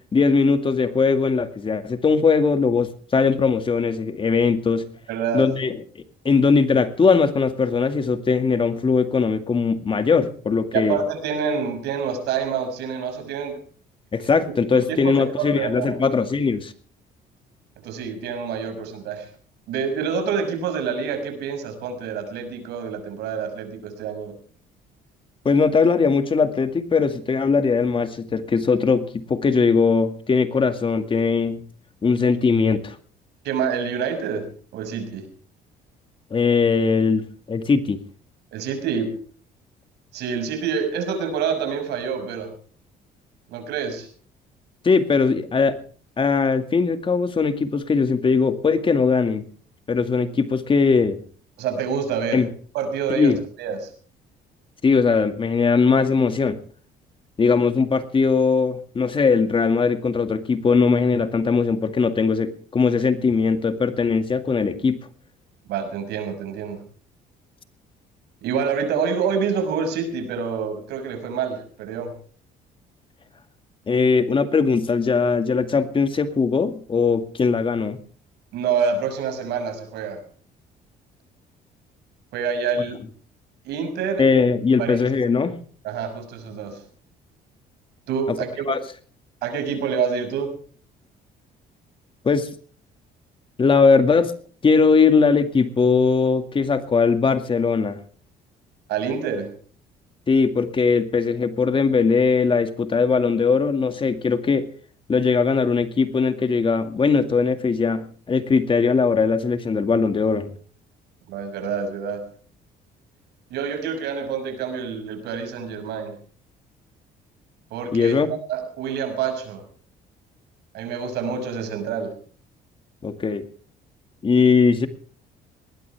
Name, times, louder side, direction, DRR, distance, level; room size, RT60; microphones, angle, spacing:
voice 1, 0.1-4.9 5.3-5.8 6.2-11.0 14.1-16.7 25.4-31.6 32.0-33.0 36.3-38.0 44.8-45.8 46.2-49.4 49.9-51.2 52.3-52.5 53.2-53.4 54.8-56.6 57.4-65.0 73.9-78.0 84.2-85.6 88.3-88.4 88.7-88.8 92.2-92.5 93.6-94.3 94.6-98.0 100.3-104.7 105.1-110.5 117.9-118.3 123.0-123.4 124.2-124.9, left 5 dB, 30° left, 9 dB, 2.1 m, -20 dB
voice 2, 5.1-5.4 10.7-13.6 14.2-14.3 14.7-16.0 17.8-19.3 19.7-24.3 33.4-34.5 34.7-35.3 38.5-39.1 40.1-42.5 43.5-44.1 51.6-52.4 52.7-53.3 53.6-53.9 65.7-66.8 68.4-72.1 78.5-80.2 82.3-83.0 83.6-84.2 84.8-85.0 85.8-86.8 88.1-88.6 89.4-90.5 98.9-99.5 111.3-112.2 113.5-116.1 117.7-118.2 118.5-119.6 120.7-122.1, right 6 dB, 80° right, 7 dB, 6.3 m, -27 dB
20.0 x 19.5 x 3.5 m, 0.43 s
cardioid pair, 110°, 17 cm